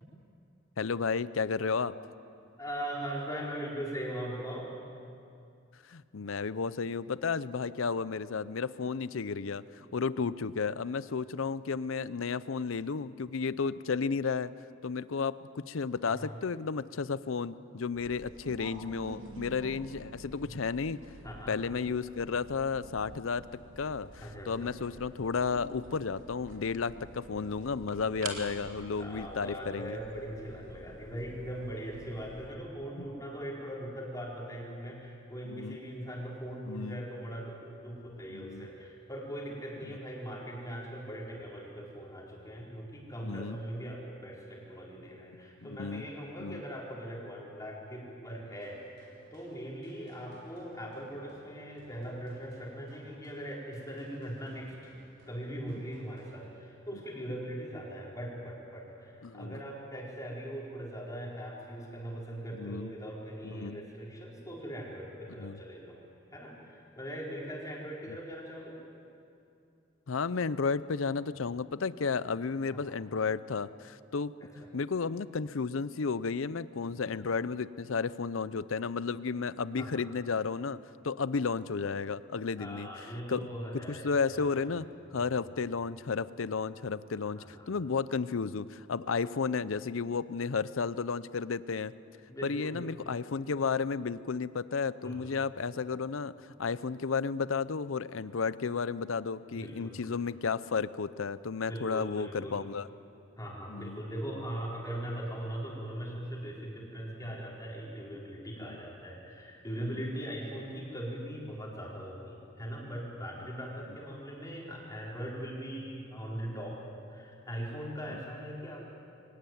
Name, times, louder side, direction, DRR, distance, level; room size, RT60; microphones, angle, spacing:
voice 1, 0.8-1.9 5.9-14.5 14.8-21.0 21.5-23.5 23.8-30.0 35.6-35.8 36.7-37.0 38.3-38.7 39.9-40.0 43.2-43.6 45.6-46.0 46.4-46.6 59.2-59.6 62.5-62.9 63.4-63.8 65.4-65.6 70.1-74.3 74.7-80.8 81.0-82.9 83.3-83.4 83.9-84.9 85.1-91.9 92.4-96.3 96.6-102.9 103.7-104.0 109.9-110.0 118.1-118.2, left 5 dB, 70° left, 16 dB, 0.6 m, -33 dB
voice 2, 2.6-4.7 16.0-16.3 19.1-19.6 20.4-20.5 21.2-21.6 24.2-24.7 28.9-54.9 55.3-66.0 66.3-68.8 72.7-73.0 74.4-74.7 79.8-80.0 82.6-84.6 85.1-85.3 87.4-87.7 92.3-92.8 95.0-95.3 99.5-100.0 101.7-102.7 103.4-116.8 117.1-118.9, equal, 15° left, -3 dB, 4.6 m, -40 dB
sound 1, 17.9-32.5, right 2 dB, 70° right, 3.0 m, -48 dB
sound 2, 48.6-57.0, right 1 dB, 55° right, 4.7 m, -61 dB
23.5 x 18.5 x 9.4 m, 2.6 s
head